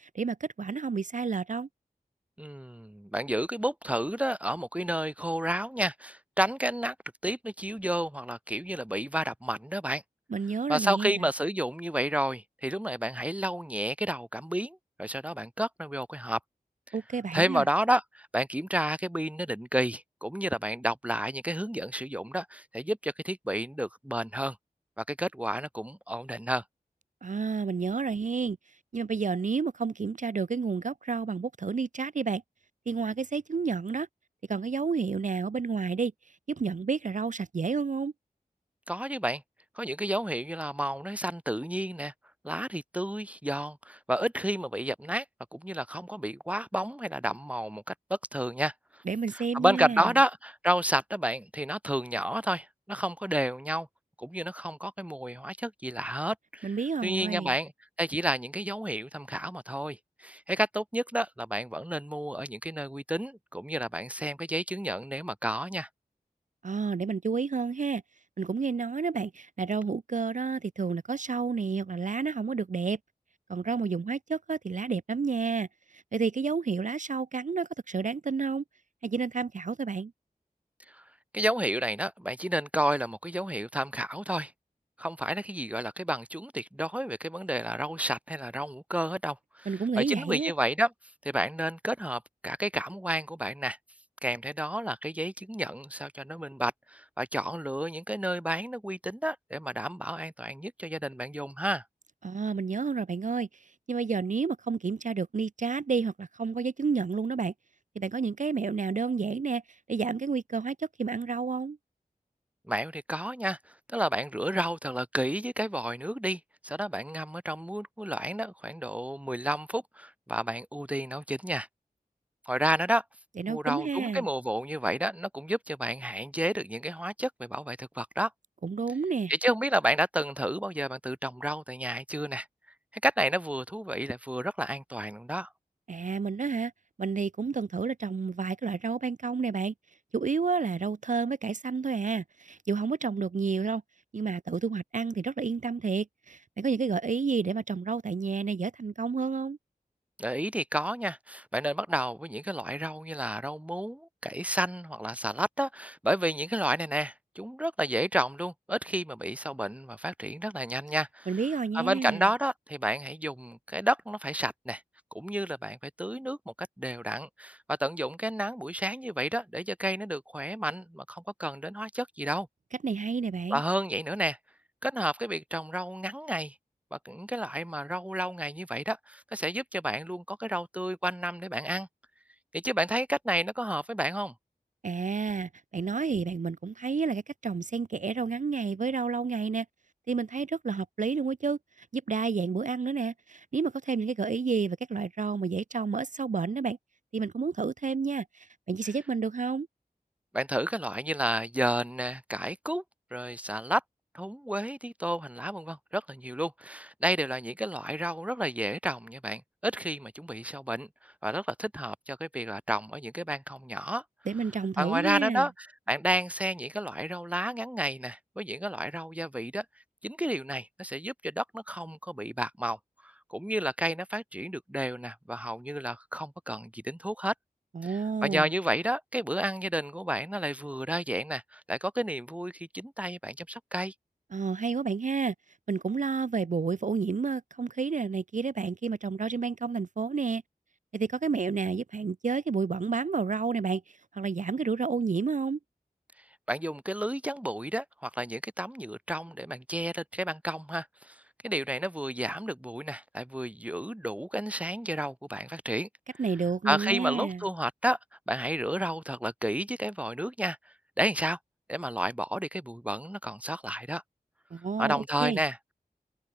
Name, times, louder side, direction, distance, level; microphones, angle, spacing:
voice 1, 0.0-1.7 10.3-11.2 16.9-17.7 27.2-28.6 28.9-32.4 32.9-34.1 34.5-36.1 36.5-38.1 49.1-50.1 56.6-57.5 66.6-68.0 68.4-73.0 73.5-78.6 79.0-80.1 89.7-90.5 102.2-103.5 103.9-107.5 108.0-109.6 109.9-111.8 123.4-124.3 128.6-129.3 135.9-136.7 137.0-139.7 140.1-143.8 144.1-149.6 161.3-162.3 172.8-173.6 184.8-189.7 190.1-196.8 197.1-199.7 214.3-215.5 227.7-228.5 234.3-235.3 235.7-240.4 240.9-243.8 244.1-245.6 256.2-257.4 264.5-265.4, right 5 dB, 55° right, 0.4 m, -30 dB
voice 2, 2.4-6.9 7.2-10.0 10.7-16.4 16.9-17.0 17.3-24.6 25.0-26.6 38.9-39.4 39.8-42.1 42.4-45.2 45.5-47.8 48.1-48.7 49.3-53.9 54.2-56.7 57.0-57.7 58.0-65.9 81.3-84.5 85.0-90.9 91.2-93.8 94.2-101.8 112.7-113.6 113.9-121.7 122.5-123.0 123.5-128.3 129.3-132.5 133.0-135.5 150.2-161.3 161.7-164.8 165.1-172.5 173.5-174.4 174.8-176.5 176.9-181.9 182.5-184.3 200.3-202.8 203.1-203.8 204.1-214.0 214.8-215.5 215.9-219.6 220.0-222.8 223.0-227.3 227.8-233.9 246.5-251.1 251.4-255.9 256.6-258.0 258.3-260.6 261.0-261.4 261.7-264.0 264.8-265.7, right 1 dB, 10° right, 1.5 m, -31 dB
wide cardioid pair, 55°, 16 cm